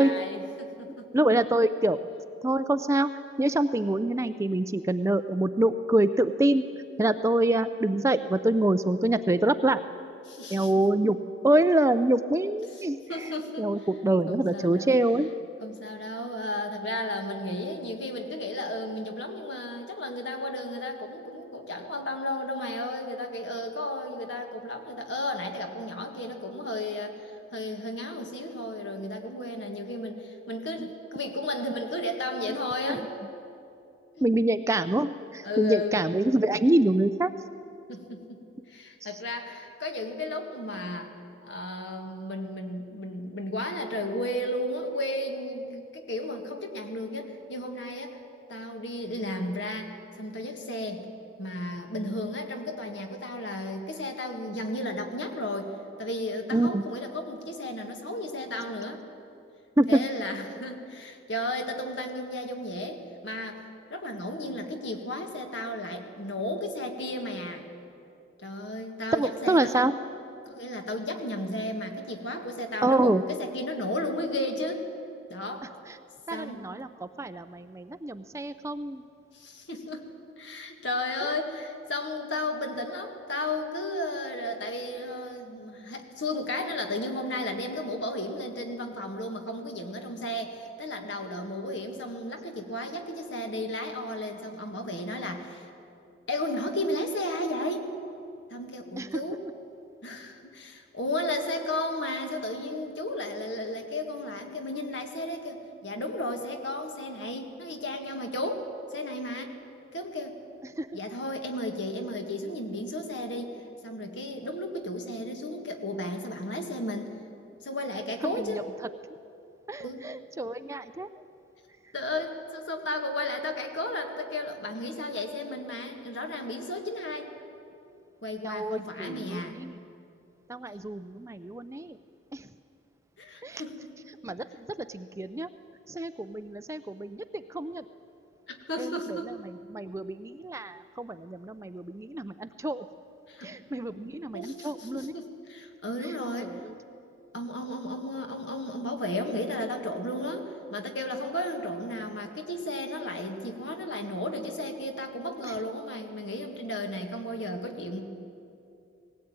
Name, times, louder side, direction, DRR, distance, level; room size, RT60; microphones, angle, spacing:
voice 1, 0.0-1.1 10.2-10.8 12.7-12.8 13.1-13.9 14.3-14.9 15.3-15.4 15.6-33.1 34.2-34.3 35.4-36.0 37.9-38.4 38.7-41.1 41.4-48.2 48.5-51.0 51.4-55.7 56.0-59.0 59.9-67.7 68.4-69.9 70.5-74.9 75.3-75.7 76.3-76.6 79.3-95.7 96.3-97.9 98.5-99.5 100.0-109.6 109.9-110.4 110.9-113.5 113.8-117.1 117.6-118.7 119.8-120.1 121.9-127.3 128.2-129.6 133.2-133.9 138.5-139.4 143.3-143.5 143.9-146.6 147.3-158.0, left 1 dB, 65° left, 4 dB, 2.0 m, -34 dB
voice 2, 1.1-2.0 2.4-3.1 3.4-6.6 7.0-9.8 10.5-11.2 11.4-13.3 13.6-15.3 34.2-37.3 56.5-56.8 59.8-60.0 69.2-69.9 72.8-73.2 76.3-76.9 77.2-79.0 99.0-99.1 110.8-110.9 118.2-118.6 119.7-121.1 128.4-129.7 130.5-132.0 132.3-132.4 133.4-133.6 134.2-134.5 134.9-135.5 135.9-137.8 138.8-139.2 139.7-142.8 143.4-145.1, right 1 dB, 15° right, 11 dB, 0.4 m, -26 dB
19.0 x 17.0 x 8.8 m, 2.6 s
head